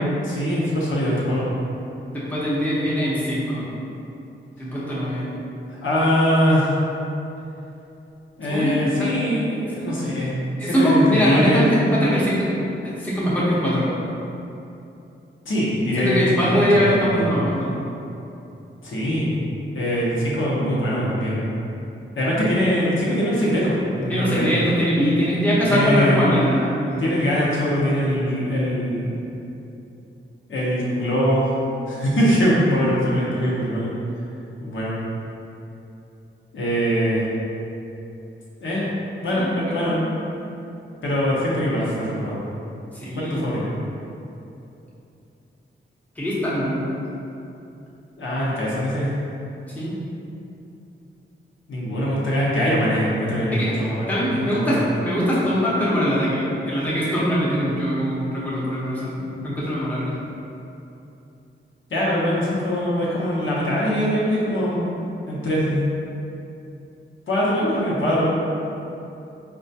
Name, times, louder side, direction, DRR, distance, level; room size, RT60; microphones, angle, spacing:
voice 1, 0.2-1.4 5.8-6.7 8.4-10.3 10.6-11.6 15.5-17.2 18.8-19.4 19.7-21.6 22.1-24.6 25.7-26.4 27.0-29.2 30.5-31.5 31.9-33.9 34.6-35.0 36.5-37.3 38.6-38.9 39.2-40.0 41.0-42.5 43.1-43.7 48.2-49.1 51.7-54.8 61.9-64.9 65.3-65.8 67.3-68.3, equal, 65° left, -7 dB, 0.8 m, -22 dB
voice 2, 2.1-3.6 4.6-5.2 8.5-8.7 9.0-9.2 9.8-10.0 10.6-12.5 12.8-13.9 16.0-17.8 24.1-27.0 39.3-40.0 42.9-43.5 46.2-46.8 49.7-49.9 53.5-53.7 54.1-60.1 64.5-64.6, equal, 5° left, -9 dB, 0.9 m, -22 dB
4.2 x 2.2 x 2.7 m, 2.8 s
cardioid pair, 75°, 21 cm